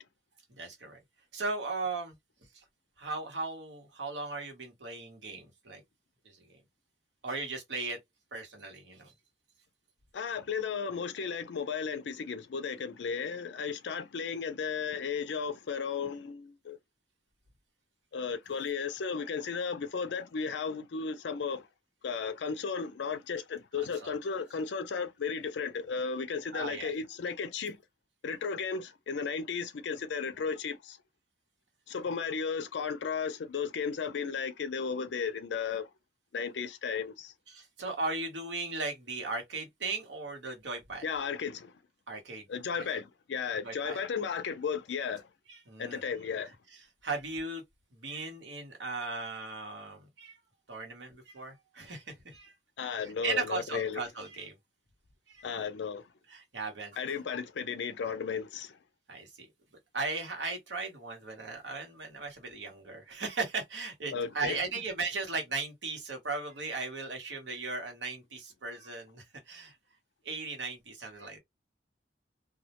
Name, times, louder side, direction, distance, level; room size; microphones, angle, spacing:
voice 1, 0.6-1.0 1.3-2.2 2.5-2.6 3.0-5.8 6.3-6.6 7.2-8.0 8.3-9.1 23.8-24.2 26.5-26.9 37.5-41.1 42.1-42.4 42.7-42.8 43.6-44.0 45.5-46.0 47.0-47.6 48.0-50.3 50.7-52.5 53.0-54.5 55.3-55.5 56.3-57.0 59.1-59.3 59.9-69.7 70.2-71.4, right 3 dB, 85° right, 1.0 m, -37 dB
voice 2, 10.1-16.8 18.1-21.7 22.0-27.8 28.2-31.0 31.9-35.9 36.3-37.3 41.0-41.7 42.5-45.2 45.8-46.6 52.8-54.0 55.4-56.1 57.0-58.8 64.1-64.6, left 6 dB, 75° left, 0.4 m, -34 dB
2.2 x 2.1 x 2.8 m
head